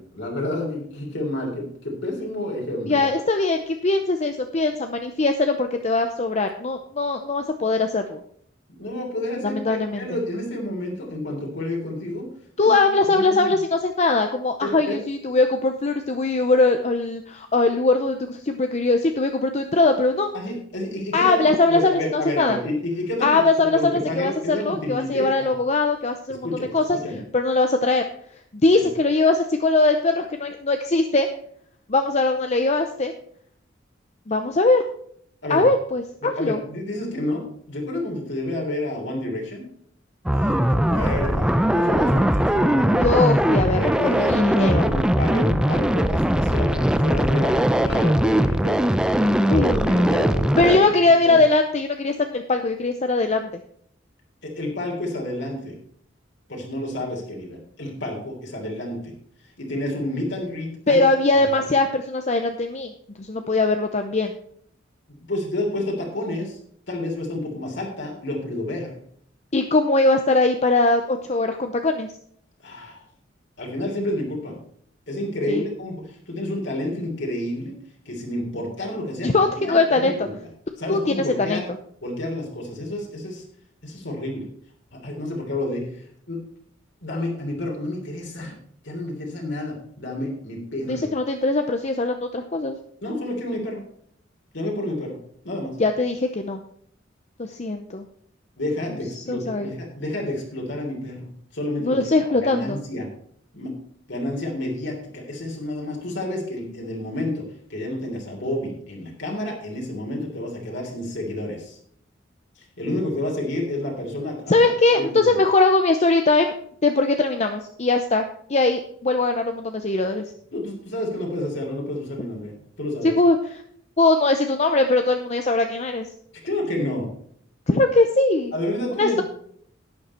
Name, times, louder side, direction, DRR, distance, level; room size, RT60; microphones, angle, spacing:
voice 1, 0.0-3.1 8.8-12.3 12.6-13.6 14.6-15.0 20.3-21.4 21.7-25.6 26.4-27.2 28.8-28.9 35.4-35.7 36.2-39.7 40.3-43.2 43.6-48.8 49.3-50.9 51.2-51.4 54.4-55.8 56.5-59.1 59.6-61.1 61.5-61.6 65.2-66.6 66.9-68.9 72.6-73.0 73.6-74.6 75.1-77.8 78.0-80.3 80.8-81.7 82.0-83.4 83.8-84.5 84.9-86.4 87.0-88.5 88.8-91.1 93.0-93.8 94.5-95.2 95.4-95.8 98.6-103.1 103.5-103.7 104.1-107.4 107.7-111.8 112.8-114.6 114.9-115.4 120.5-123.2 126.4-127.1 128.5-129.2, left 1 dB, 65° left, 0 dB, 3.4 m, -29 dB
voice 2, 2.8-8.2 9.4-10.1 12.6-20.3 21.1-22.6 23.2-26.5 26.7-26.8 27.3-28.0 28.6-31.3 31.9-33.1 34.3-34.8 35.5-36.6 43.0-44.9 49.2-50.3 50.6-53.5 60.9-62.9 63.2-64.3 69.5-72.1 75.5-75.6 79.2-80.3 80.9-81.6 90.9-92.8 95.8-96.6 97.4-98.0 99.2-99.7 101.8-102.8 114.5-116.5 116.8-118.2 118.5-120.2 123.0-123.4 124.0-126.1 127.7-128.5 129.0-129.2, left 3 dB, 35° left, 6 dB, 0.7 m, -21 dB
sound 1, 40.3-50.8, equal, 5° right, 0.6 m, -20 dB
11.5 x 9.2 x 4.4 m, 0.64 s
head